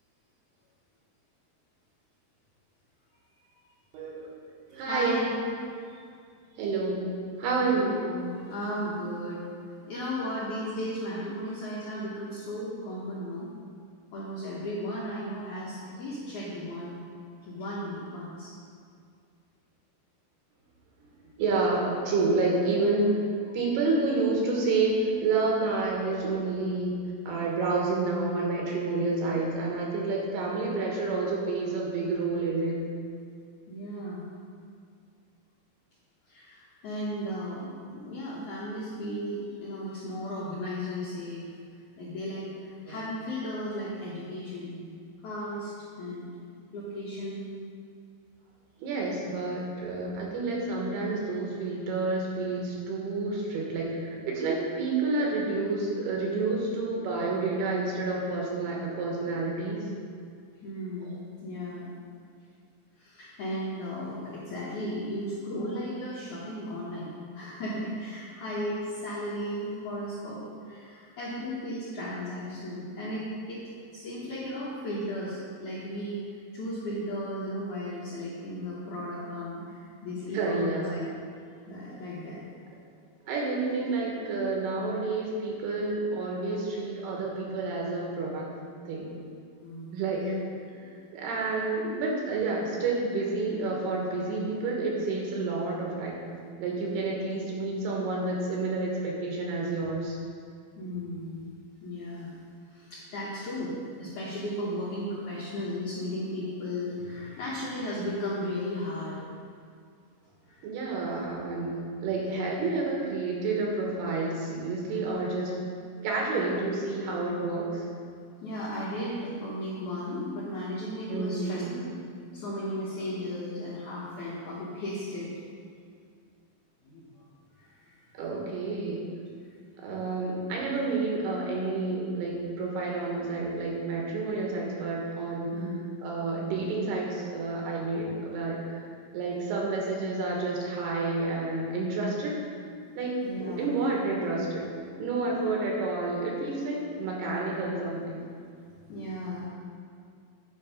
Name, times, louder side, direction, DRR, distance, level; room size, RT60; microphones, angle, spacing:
voice 1, 3.9-4.4 4.7-5.2 6.6-7.1 7.4-8.0 21.4-23.2 23.5-27.0 27.3-32.8 42.9-43.0 48.8-59.9 80.3-81.0 83.3-88.5 88.9-89.1 89.9-90.4 90.7-96.2 96.6-100.2 110.6-115.5 116.0-117.8 121.1-121.8 128.1-129.0 129.8-135.5 136.0-138.8 139.1-142.5 143.0-148.2, right 3 dB, 75° right, -2 dB, 3.0 m, -29 dB
voice 2, 4.8-5.3 7.6-9.5 9.9-13.5 14.1-17.0 17.4-18.5 33.7-34.3 36.3-41.5 42.0-45.0 45.2-46.3 46.7-47.4 60.6-61.9 63.0-73.6 73.9-76.2 76.5-81.1 81.7-82.4 89.6-90.0 100.8-101.5 101.8-102.3 102.7-103.7 104.0-109.2 110.5-110.6 118.4-121.9 122.3-125.3 126.8-127.1 127.6-127.9 135.5-135.8 143.2-143.7 148.9-149.5, equal, 75° left, -8 dB, 1.8 m, -35 dB
9.4 x 5.3 x 5.4 m, 2.2 s
omnidirectional pair, 5.1 m